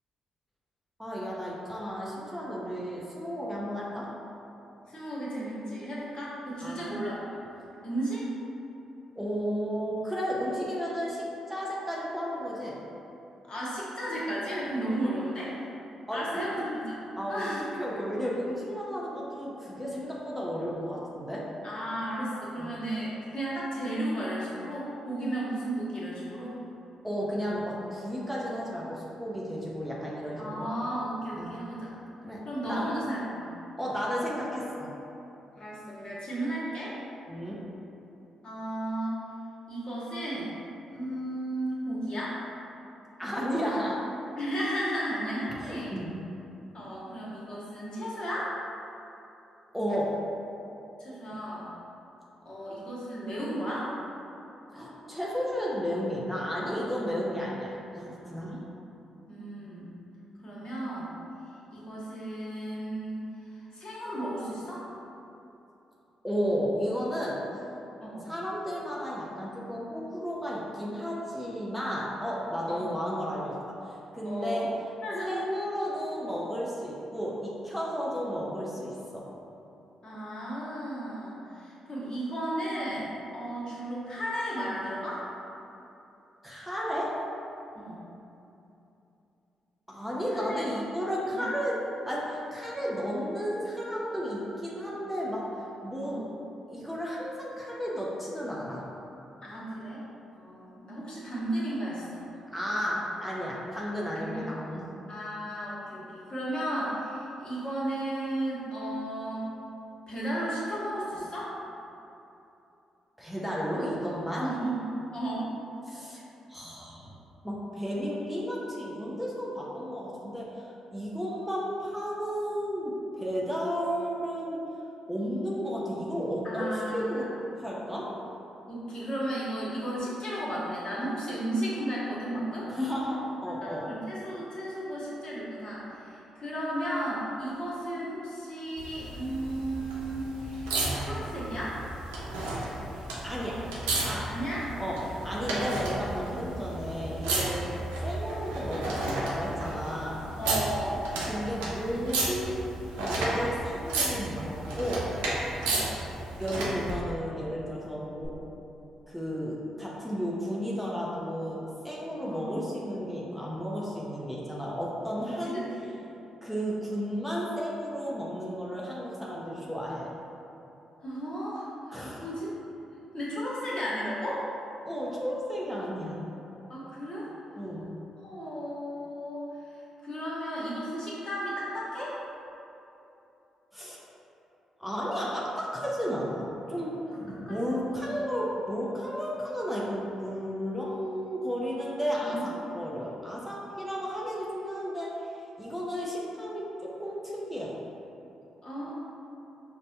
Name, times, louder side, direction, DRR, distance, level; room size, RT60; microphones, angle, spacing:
voice 1, 1.0-4.1 6.6-6.8 9.2-12.8 14.8-14.9 16.1-16.2 17.2-17.5 17.8-21.5 22.6-22.7 27.0-30.7 31.4-31.5 32.2-32.9 33.8-34.9 37.3-37.6 43.2-44.0 45.6-46.2 49.7-50.1 54.7-58.6 66.2-67.4 68.2-73.6 73.9-74.7 75.2-79.3 86.4-87.1 89.9-96.2 96.7-98.8 102.5-104.9 113.2-114.5 115.9-116.2 116.5-117.2 117.4-124.6 125.1-128.1 132.7-133.9 143.2-143.6 144.0-144.2 144.8-147.7 148.0-150.2 151.3-152.6 153.0-155.1 156.4-158.4 159.1-165.6 166.4-170.1 171.9-172.2 174.8-176.2 177.6-177.9 183.7-184.0 184.8-195.1 195.6-197.7, equal, 5° right, -6 dB, 0.7 m, -33 dB
voice 2, 4.9-7.4 7.8-8.2 13.5-15.5 16.1-17.0 17.3-17.7 21.6-26.6 30.4-31.9 32.4-33.5 35.5-36.9 38.4-39.2 39.7-40.6 40.9-42.4 44.3-45.9 46.7-48.5 51.0-51.7 52.4-53.9 58.2-58.6 59.3-59.9 60.4-61.1 61.7-64.8 68.0-68.3 72.7-73.0 74.2-74.7 75.0-75.5 80.0-83.1 83.3-85.2 87.7-88.1 90.3-90.6 91.3-91.5 96.0-96.2 99.4-100.0 100.3-102.3 104.2-104.5 105.1-109.5 110.1-111.5 114.4-114.8 115.1-115.5 116.1-116.2 126.4-127.3 128.7-132.7 133.6-141.8 144.3-144.6 150.4-151.0 155.6-156.0 162.2-162.4 165.3-165.9 171.0-172.5 173.1-174.4 176.7-177.3 178.2-179.4 180.0-182.2 187.1-187.2 187.5-188.1 192.2-192.5 198.6-198.9, right 1 dB, 40° left, -7 dB, 1.1 m, -34 dB
sound 1, 138.8-156.9 158.2-158.3, right 2 dB, 85° right, 0.5 m, -33 dB
5.1 x 2.2 x 2.7 m, 2.9 s
hypercardioid pair, 40°, 2 cm